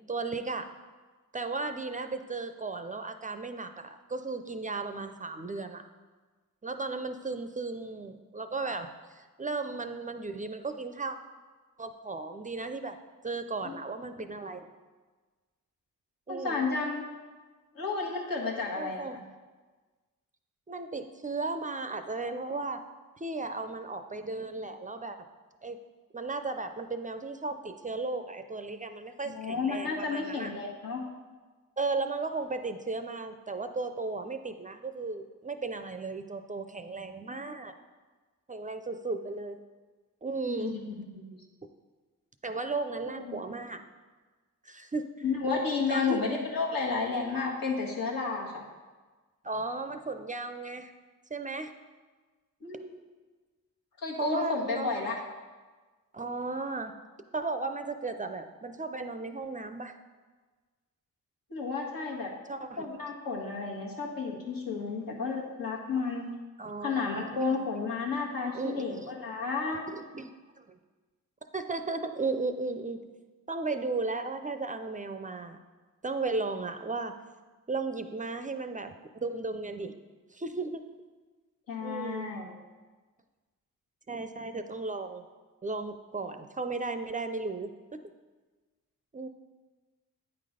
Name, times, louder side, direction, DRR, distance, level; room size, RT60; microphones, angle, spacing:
voice 1, 0.1-0.7 1.3-5.9 6.6-11.2 11.8-13.0 13.2-14.7 16.3-16.7 18.7-19.2 20.7-22.9 23.2-25.2 25.6-25.8 26.1-30.5 31.8-37.7 38.5-39.6 40.2-40.8 42.4-43.8 44.7-45.1 45.9-46.2 49.4-50.9 51.3-51.7 54.2-55.1 56.1-56.9 57.3-59.9 62.5-62.9 66.6-67.6 68.5-69.0 69.9-70.3 70.6-70.8 71.5-73.0 73.5-75.6 76.0-77.1 77.7-78.9 79.2-79.9 80.3-80.8 81.8-82.3 84.1-85.2 85.6-88.0 89.1-89.3, right 3 dB, 25° right, 8 dB, 0.4 m, -35 dB
voice 2, 16.3-17.0 17.7-19.2 29.3-31.0 40.5-40.8 41.1-41.4 43.2-43.4 45.2-48.6 52.6-53.0 54.0-55.1 61.5-62.3 62.8-66.3 66.8-69.8 81.7-82.5, left 4 dB, 80° left, -2 dB, 1.5 m, -32 dB
8.8 x 3.9 x 4.9 m, 1.4 s
cardioid pair, 75°, 34 cm